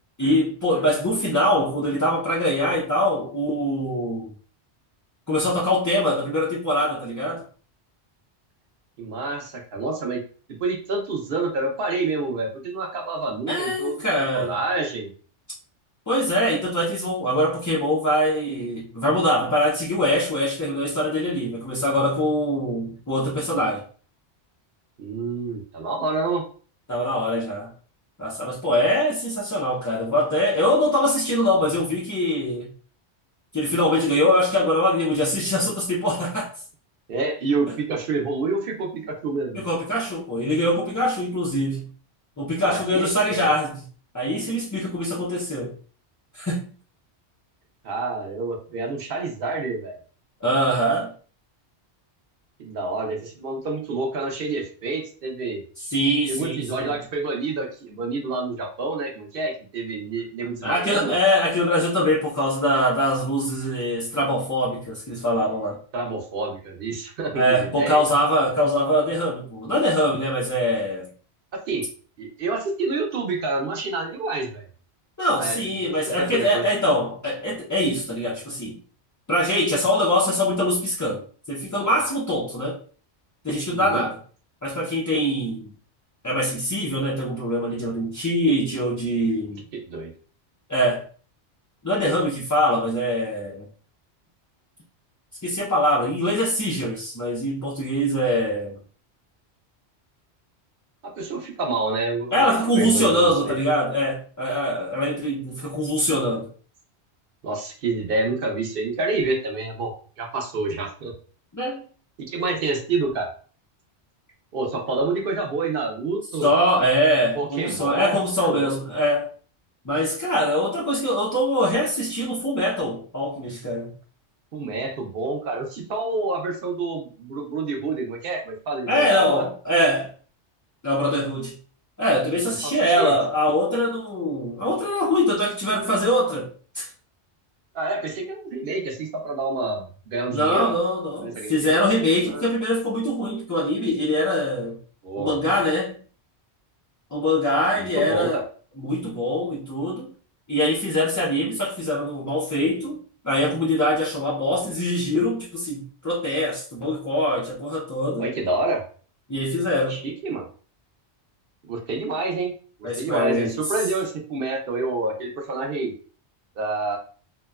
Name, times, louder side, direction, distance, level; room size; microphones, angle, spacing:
voice 1, 0.2-4.3 5.3-7.4 13.5-14.6 16.1-23.8 26.9-27.7 28.2-32.7 33.5-36.5 39.5-41.9 42.4-43.7 44.1-45.7 46.3-46.7 50.4-51.1 55.8-56.9 60.6-65.8 67.3-71.1 75.2-78.8 79.3-82.8 83.4-84.2 84.6-85.7 86.2-89.6 90.7-91.0 91.8-93.7 95.4-98.8 102.3-106.5 111.5-111.8 116.4-119.3 119.8-123.9 128.9-130.1 130.8-131.6 132.0-136.5 136.7-136.9 140.3-144.8 145.2-146.0 147.1-148.4 148.8-150.1 150.5-158.3 159.3-160.0 162.8-163.6, left 1 dB, 30° left, 0.3 m, -23 dB
voice 2, 9.0-10.2 10.6-14.0 14.3-15.1 25.0-26.4 37.1-39.6 42.6-43.5 47.8-50.0 52.6-55.6 56.3-61.2 65.9-68.0 71.7-71.9 72.2-74.6 75.4-76.6 83.7-84.1 89.7-90.1 101.0-103.5 107.4-111.1 112.2-113.3 114.5-116.5 117.3-118.2 118.4-118.8 124.5-129.5 132.6-133.1 137.7-140.8 141.2-141.8 142.2-142.4 145.0-145.4 147.8-148.4 158.2-158.8 159.9-160.4 161.7-162.5 162.8-165.9 166.6-167.0, right 3 dB, 60° right, 0.8 m, -28 dB
2.9 x 2.1 x 2.3 m
omnidirectional pair, 1.2 m